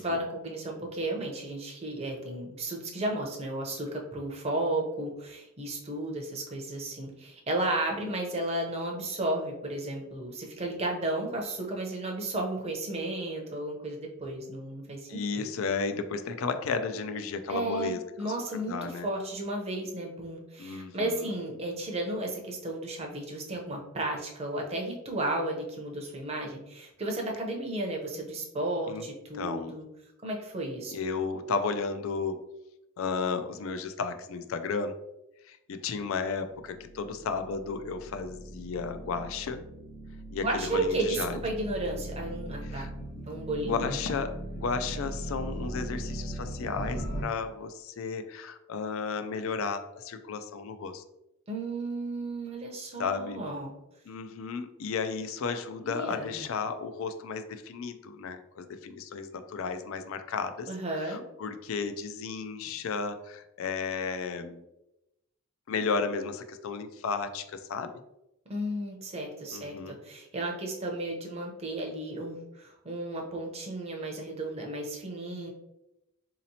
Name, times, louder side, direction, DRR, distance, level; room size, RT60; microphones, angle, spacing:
voice 1, 0.0-15.5 17.5-29.8 30.2-30.9 40.4-42.9 43.2-43.9 51.5-53.7 55.8-56.5 60.7-61.2 68.5-75.5, right 1 dB, 30° right, 0 dB, 0.6 m, -33 dB
voice 2, 15.1-18.4 18.7-19.1 20.6-21.3 28.9-29.1 29.3-29.7 30.9-32.4 33.0-34.9 35.4-39.6 40.3-41.4 42.6-42.9 43.7-44.3 44.6-51.0 53.0-53.4 54.1-60.7 61.0-64.6 65.7-67.9 69.5-70.0, left 5 dB, 65° left, 9 dB, 0.3 m, -33 dB
sound 1, 36.5-47.2, right 1 dB, 40° left, 1.0 m, -39 dB
4.0 x 2.9 x 2.7 m, 0.91 s
head